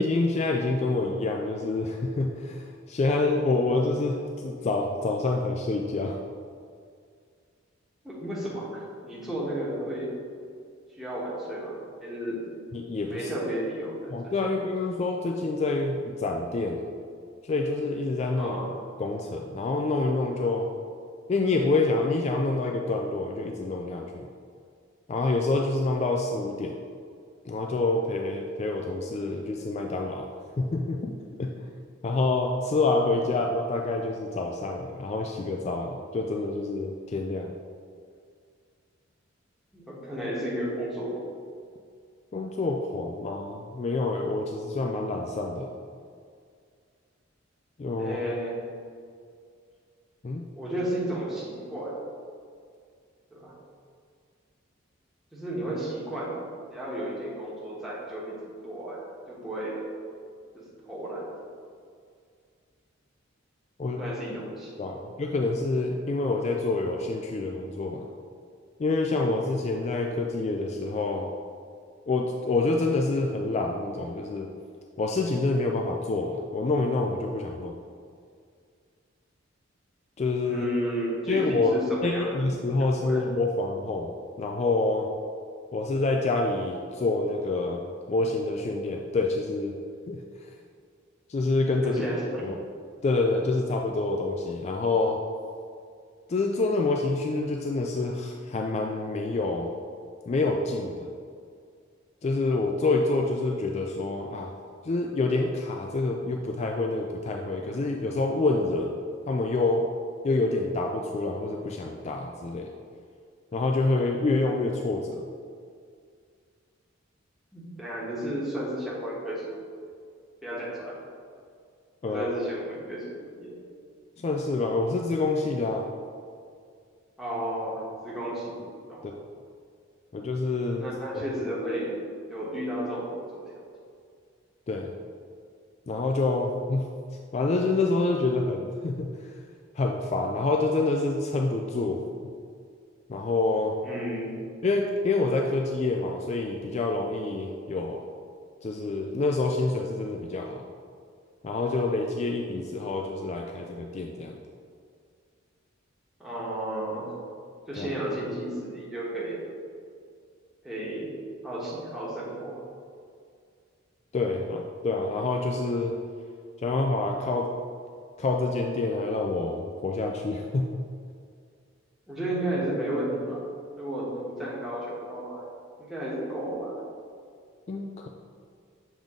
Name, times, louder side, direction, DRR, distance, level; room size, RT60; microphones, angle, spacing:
voice 1, 0.0-6.2 12.7-13.3 14.1-16.8 17.4-18.6 19.0-20.7 21.3-24.3 25.1-26.7 27.5-30.3 30.6-31.0 31.4-31.5 32.0-37.5 42.3-45.7 47.8-48.2 50.2-50.4 63.8-64.1 64.8-68.1 68.8-71.3 72.1-74.5 75.0-77.7 80.2-80.7 81.3-84.1 84.4-85.1 85.7-89.7 90.1-90.5 91.3-92.0 92.4-92.5 93.0-95.2 96.3-99.7 100.3-101.1 102.2-104.5 104.8-109.0 109.3-109.9 110.2-112.7 113.5-115.2 122.0-122.3 124.2-125.9 130.1-130.9 131.1-131.2 134.7-134.9 135.9-136.9 137.3-139.1 139.8-142.3 143.1-143.8 144.6-148.0 148.6-150.6 151.4-154.4 157.8-157.9 164.1-166.0 166.6-167.5 168.2-170.8 177.7-178.1, left 3 dB, 35° left, 2 dB, 0.3 m, -27 dB
voice 2, 8.0-10.1 11.0-12.4 13.1-14.3 18.3-18.7 39.7-41.1 48.0-48.6 50.5-51.9 53.3-53.5 55.3-56.4 56.7-58.3 58.6-59.7 60.5-61.2 64.0-65.1 80.4-82.4 83.0-83.2 91.8-92.4 117.5-119.5 120.4-120.9 122.0-123.6 127.2-128.6 128.9-129.1 130.8-131.9 132.3-133.4 143.8-144.3 156.2-157.1 157.7-159.4 160.6-161.1 161.4-162.5 172.1-173.4 173.8-175.4 175.8-176.8, right 1 dB, ahead, -8 dB, 1.2 m, -33 dB
7.1 x 3.6 x 3.7 m, 2.2 s
head